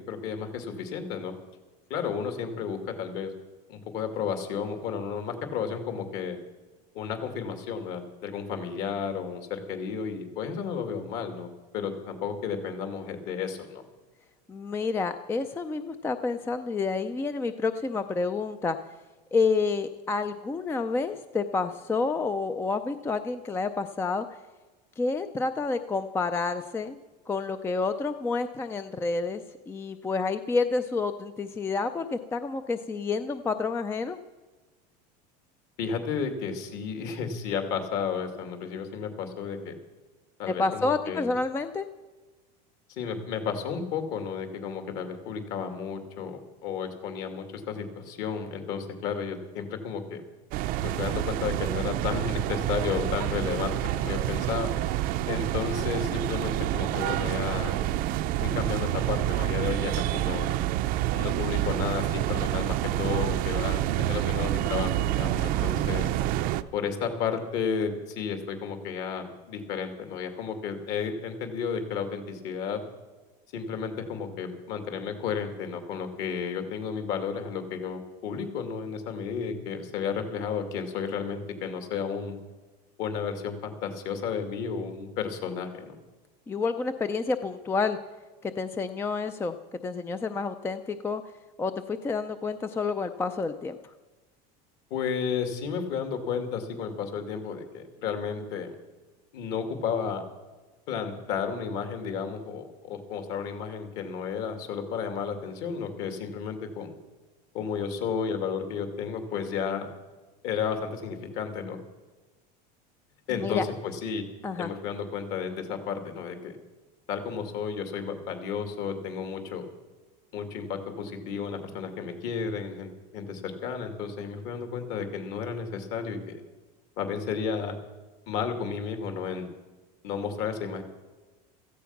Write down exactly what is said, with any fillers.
Creo que ya es más que suficiente, ¿no? Claro, uno siempre busca tal vez un poco de aprobación, bueno, no más que aprobación, como que una confirmación, ¿verdad? De algún familiar o un ser querido, y pues eso no lo veo mal, ¿no? Pero tampoco que dependamos de de eso, ¿no? Mira, eso mismo estaba pensando y de ahí viene mi próxima pregunta. Eh, ¿alguna vez te pasó o, o has visto a alguien que le haya pasado que trata de compararse con lo que otros muestran en redes y pues ahí pierde su autenticidad porque está como que siguiendo un patrón ajeno? Fíjate de que sí, sí ha pasado eso. En el principio sí me pasó de que tal ¿Te vez pasó como a ti que personalmente? sí, me, me pasó un poco, ¿no? De que como que tal vez publicaba mucho o exponía mucho esta situación. Entonces, claro, yo siempre como que me fui dando cuenta de que no era tan necesario o tan relevante como yo pensaba. Entonces, simplemente como que bueno, ya fui cambiando esa parte, ¿no? Ya de hoy ya casi no, no publico nada así personal, más que todo que va relacionado a mi trabajo, digamos. Entonces, por esta parte sí estoy como que ya diferente, ¿no? Ya como que he entendido de que la autenticidad simplemente es como que mantenerme coherente, ¿no? Con lo que yo tengo, mis valores, en lo que yo publico, ¿no? En esa medida y que se vea reflejado quién soy realmente y que no sea un, una versión fantasiosa de mí o un personaje, ¿no? ¿Y hubo alguna experiencia puntual que te enseñó eso, que te enseñó a ser más auténtico o te fuiste dando cuenta solo con el paso del tiempo? Pues sí me fui dando cuenta, así con el paso del tiempo, de que realmente no ocupaba plantar una imagen, digamos, o, o mostrar una imagen que no era solo para llamar la atención, no que simplemente con como yo soy, el valor que yo tengo, pues ya era bastante significante, ¿no? Mira, Entonces, pues sí, ya me ajá. fui dando cuenta de, de esa parte, ¿no? De que tal como soy, yo soy va- valioso, tengo mucho, mucho impacto positivo en las personas que me quieren, en gente cercana. Entonces, ahí me fui dando cuenta de que no era necesario y que más bien sería malo con mí mismo, ¿no? En no mostrar esa imagen.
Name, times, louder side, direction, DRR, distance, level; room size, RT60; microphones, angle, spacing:
voice 1, 0.0-1.3 1.9-3.3 3.7-6.4 6.9-11.5 11.7-13.8 35.8-39.8 40.4-41.3 42.9-50.2 50.8-54.7 55.3-57.7 58.4-60.5 61.1-66.1 66.7-72.8 73.5-82.4 83.0-85.9 94.9-98.7 99.3-100.2 100.9-106.9 107.5-109.9 110.4-111.8 113.3-114.2 114.6-116.6 117.1-119.7 120.3-126.4 127.0-127.7 128.3-129.5 130.0-130.8, left 6 dB, 55° left, 6 dB, 2.8 m, -32 dB
voice 2, 14.5-18.8 19.3-24.3 25.0-27.0 27.3-34.2 40.5-41.9 86.5-88.0 88.4-89.5 89.8-91.2 91.6-93.8 113.3-113.7 114.4-114.7, left 4 dB, 10° left, 10 dB, 0.4 m, -29 dB
sound 1, 50.5-66.6, right 14 dB, 45° right, 0.6 m, -28 dB
16.5 x 14.5 x 5.9 m, 1.2 s
supercardioid pair, 155°, 21 cm